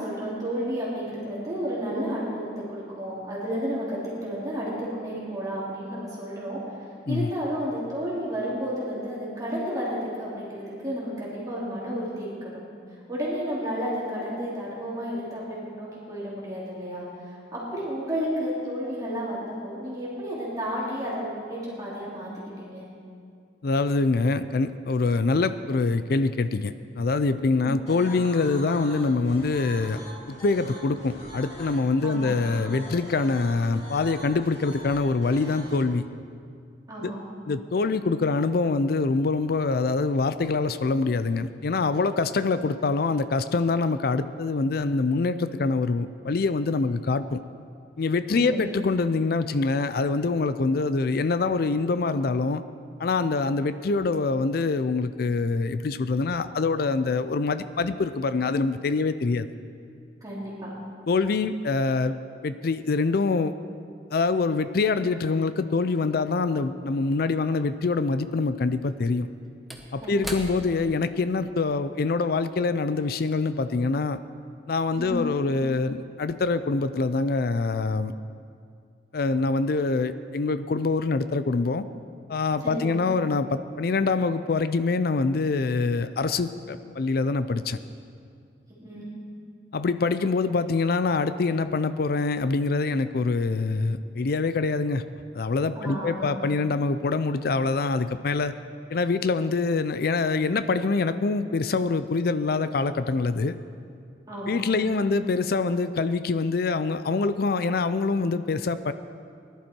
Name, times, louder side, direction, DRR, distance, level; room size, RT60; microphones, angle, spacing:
voice 1, 0.0-6.6 7.1-12.6 13.1-22.3 22.6-22.9 27.6-27.7 32.0-32.3 36.9-37.2 48.3-48.6 60.2-60.7 70.0-70.2 74.9-75.2 82.6-83.1 88.8-89.1 95.7-96.4 104.3-105.1, equal, 20° right, -7 dB, 3.0 m, -32 dB
voice 2, 23.6-30.0 30.4-36.0 37.0-37.1 37.5-47.4 48.0-52.6 53.0-59.5 61.1-62.1 62.4-63.5 64.1-69.3 69.9-74.2 74.7-78.1 79.1-81.8 82.3-87.8 89.7-95.0 95.3-98.5 98.9-103.5 104.5-108.9, left 3 dB, 60° left, 12 dB, 0.4 m, -25 dB
Bending Voice, 27.9-35.7, equal, 40° left, 4.2 m, -42 dB
Slam / Wood, 68.8-73.5 73.8-74.0, equal, ahead, 1.2 m, -43 dB
19.0 x 11.5 x 4.5 m, 2.3 s
head